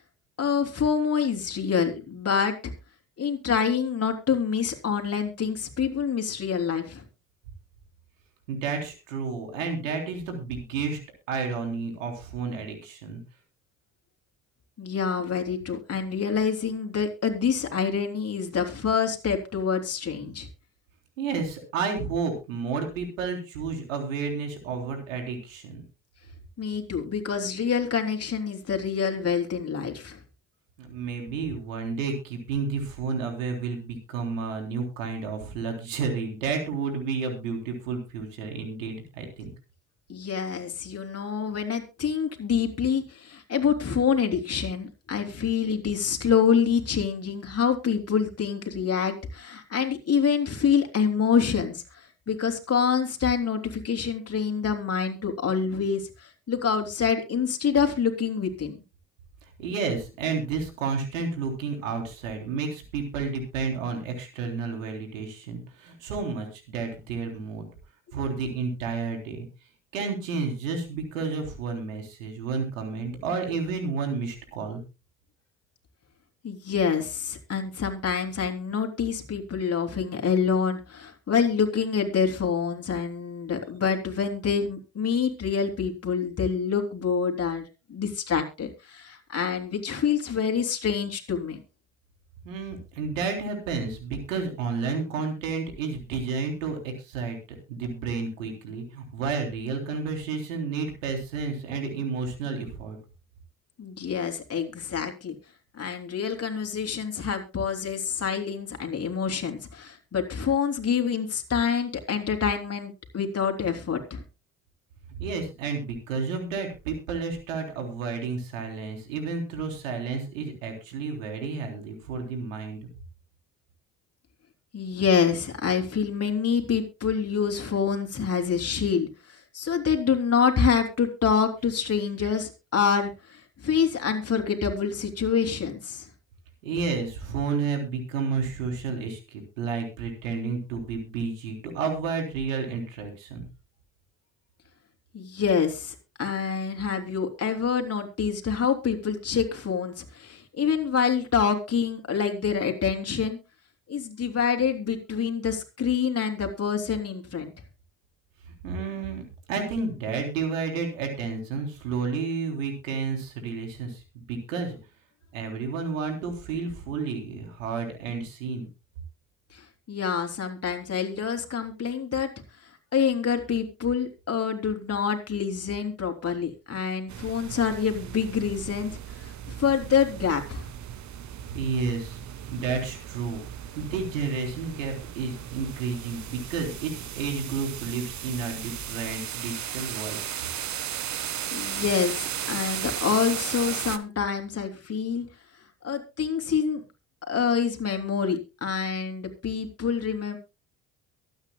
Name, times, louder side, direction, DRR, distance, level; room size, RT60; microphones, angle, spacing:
voice 1, 0.4-2.7 3.2-7.0 14.8-20.5 26.6-30.2 40.1-51.8 52.3-58.8 76.4-91.6 103.8-105.3 105.7-114.2 124.7-136.0 145.1-153.4 153.9-157.5 169.5-169.6 169.9-172.3 172.9-179.3 179.6-180.7 191.5-195.3 195.8-196.8 197.3-200.4, left 7 dB, 40° left, 4 dB, 3.2 m, -26 dB
voice 2, 8.5-11.0 11.3-13.2 21.2-25.8 30.8-39.5 45.3-45.4 59.6-67.7 68.1-69.5 69.9-74.8 92.4-97.4 97.7-103.0 115.2-122.8 136.6-143.5 158.6-159.2 159.5-164.8 165.3-168.7 181.5-182.2 182.5-183.5 183.8-190.2, right 5 dB, 80° right, 3 dB, 3.6 m, -31 dB
sound 1, 177.1-194.0, right 11 dB, 45° right, 1.2 m, -36 dB
23.5 x 9.1 x 2.3 m, 0.28 s
hypercardioid pair, 55°, 38 cm